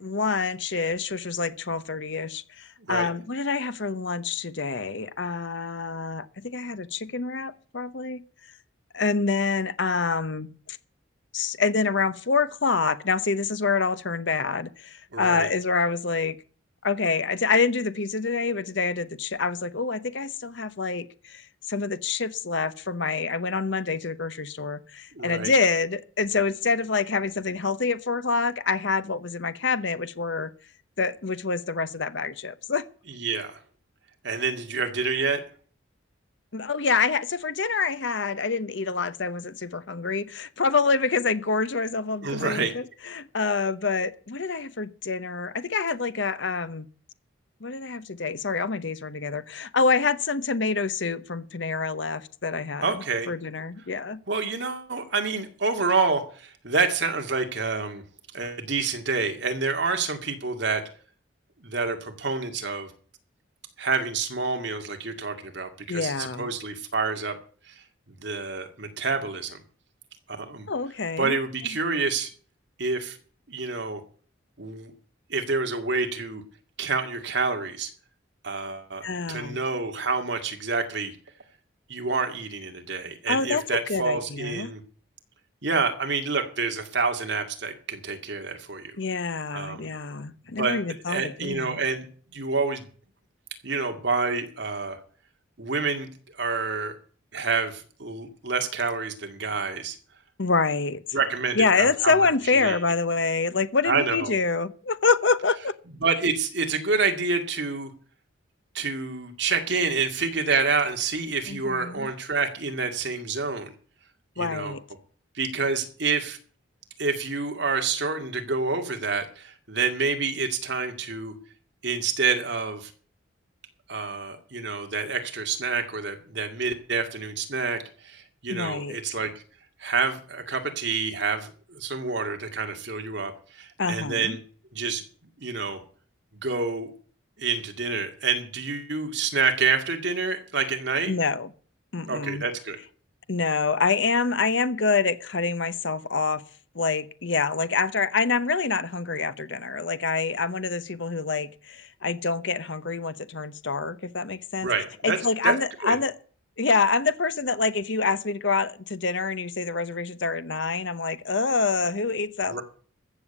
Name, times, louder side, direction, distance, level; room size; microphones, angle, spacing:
voice 1, 0.0-8.2 8.9-10.8 11.3-16.4 16.8-30.5 31.0-32.8 36.5-46.9 47.6-54.2 65.9-66.5 70.7-71.4 79.0-79.6 83.3-84.7 89.0-91.8 100.4-101.0 101.5-105.7 111.5-112.1 114.4-114.8 128.5-129.0 133.8-134.4 141.1-141.5 141.9-142.4 143.3-146.4 146.7-154.7 155.0-156.1 156.6-162.6, left 4 dB, 65° left, 0.9 m, -26 dB
voice 2, 15.1-15.5 25.1-25.5 33.1-33.6 34.2-35.4 42.2-42.7 52.8-53.3 54.3-58.0 58.3-60.8 61.6-62.9 63.8-67.4 67.7-67.8 68.2-69.6 70.3-70.7 71.2-72.3 72.8-73.2 73.5-74.0 74.6-74.9 75.3-76.4 76.8-77.9 78.4-81.1 81.9-84.8 85.6-89.0 89.5-89.8 90.6-92.1 92.3-92.9 93.6-95.0 95.6-96.9 97.3-100.0 101.1-102.1 102.6-102.8 103.8-104.3 106.0-107.9 108.7-113.7 114.4-114.8 115.3-116.4 117.0-121.3 121.8-122.9 123.9-129.3 129.8-134.4 134.7-135.0 135.4-135.8 136.4-136.9 137.4-141.1 142.1-142.8 154.6-155.2 155.4-155.6 155.8-156.0 162.5-162.6, right 4 dB, 60° right, 2.2 m, -28 dB
14.5 x 7.1 x 8.2 m
head